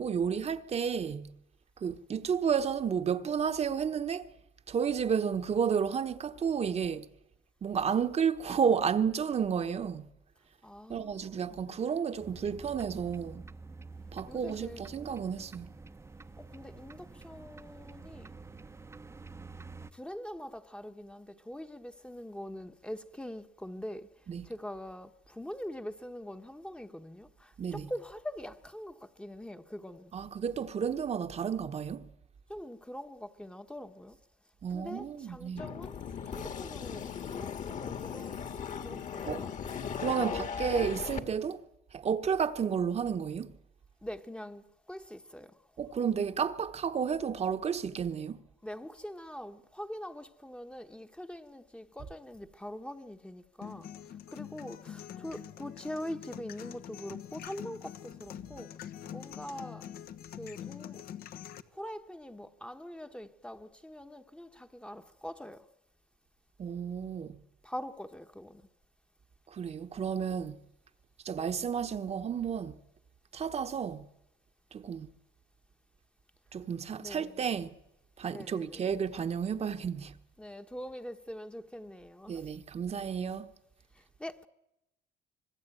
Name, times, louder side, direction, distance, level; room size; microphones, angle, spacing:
voice 1, 0.0-1.3 1.8-4.3 4.7-7.1 7.6-10.1 10.9-13.4 14.1-15.7 24.3-24.5 27.6-27.9 30.1-32.1 34.6-35.6 39.2-39.4 40.0-41.6 41.9-43.6 45.8-48.4 66.6-67.4 69.5-70.6 71.2-72.8 73.3-74.1 74.7-75.1 76.5-77.7 78.2-80.1 82.3-83.5, right 7 dB, 40° right, 1.1 m, -32 dB
voice 2, 10.6-11.7 14.3-15.1 16.4-18.3 19.9-30.1 32.5-34.2 34.7-36.0 36.2-37.1 37.3-38.4 38.8-39.6 44.0-45.6 48.6-53.9 54.3-58.7 59.1-59.9 60.4-61.0 61.7-65.7 67.6-68.6 77.0-77.4 78.3-78.9 80.4-82.5 83.9-84.5, equal, 5° left, 1.1 m, -43 dB
sound 1, 12.2-19.9, right 3 dB, 15° right, 0.8 m, -48 dB
Residual for orchestral intro sound, 35.6-41.2, left 7 dB, 50° left, 2.0 m, -37 dB
sound 2, 53.6-61.6, left 10 dB, 65° left, 1.3 m, -45 dB
25.0 x 20.5 x 9.0 m
cardioid pair, 110°, 17 cm